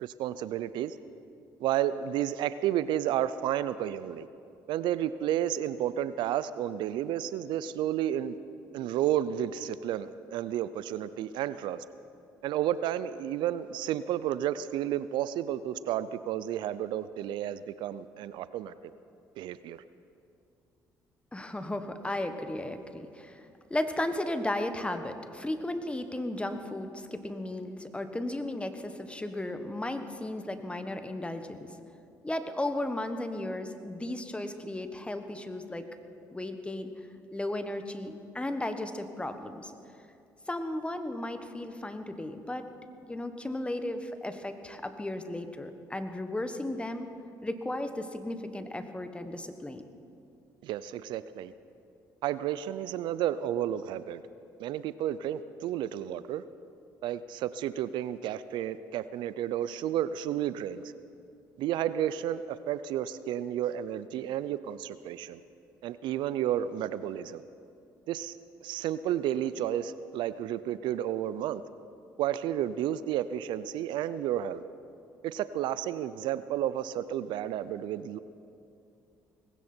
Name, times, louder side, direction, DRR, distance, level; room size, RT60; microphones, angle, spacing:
voice 1, 0.0-1.0 1.6-4.3 4.7-8.3 8.7-11.8 12.4-18.7 19.4-19.8 50.6-51.5 52.2-54.2 54.6-56.4 57.0-60.9 61.6-65.4 65.8-67.4 68.1-68.3 68.6-71.6 72.2-74.6 75.2-78.2, right 11 dB, 75° right, 15 dB, 0.5 m, -31 dB
voice 2, 21.3-23.4 23.7-31.7 32.2-35.9 36.3-36.9 37.3-39.7 40.5-42.7 43.1-47.1 47.4-49.8, left 1 dB, 15° left, 8 dB, 1.4 m, -35 dB
19.0 x 16.0 x 4.5 m, 2.5 s
supercardioid pair, 65°, 8 cm